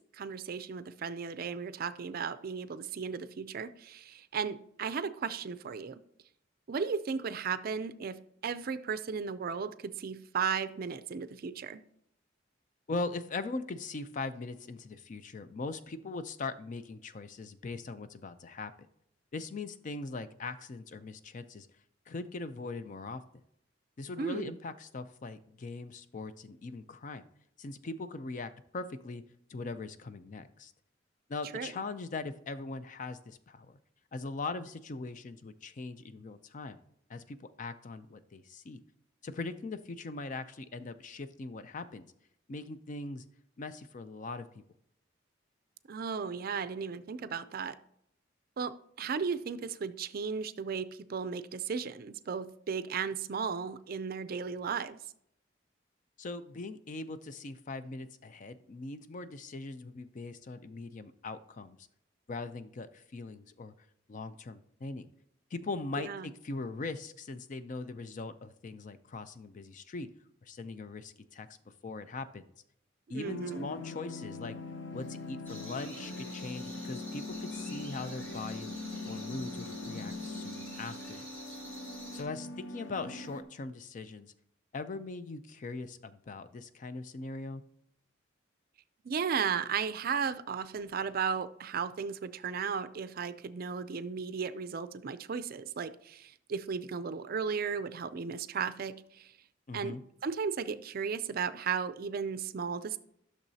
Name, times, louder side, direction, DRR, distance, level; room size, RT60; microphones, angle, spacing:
voice 1, 0.1-6.0 6.7-8.2 8.4-11.8 24.2-24.5 31.5-31.8 45.9-47.7 48.6-55.0 66.0-66.3 73.1-73.7 89.0-99.3 99.7-100.0 100.2-103.0, right 6 dB, 50° right, 13 dB, 0.4 m, -35 dB
voice 2, 12.9-18.7 19.3-21.7 22.1-23.2 24.0-27.3 27.6-29.2 29.5-30.7 31.3-33.8 34.1-36.8 37.1-38.8 39.2-42.1 42.5-43.2 43.6-44.5 56.2-61.8 62.3-63.7 64.1-65.1 65.5-70.1 70.4-71.5 71.8-72.5 73.1-74.5 74.9-78.7 79.0-81.6 82.1-84.3 84.7-87.6 99.7-100.0, left 3 dB, 40° left, 12 dB, 0.4 m, -40 dB
Loreta Organ, 73.2-83.4, left 2 dB, 70° left, 0.8 m, -42 dB
sound 1, 75.5-82.2, equal, 10° left, 2.4 m, -48 dB
12.0 x 6.4 x 2.7 m, 0.73 s
head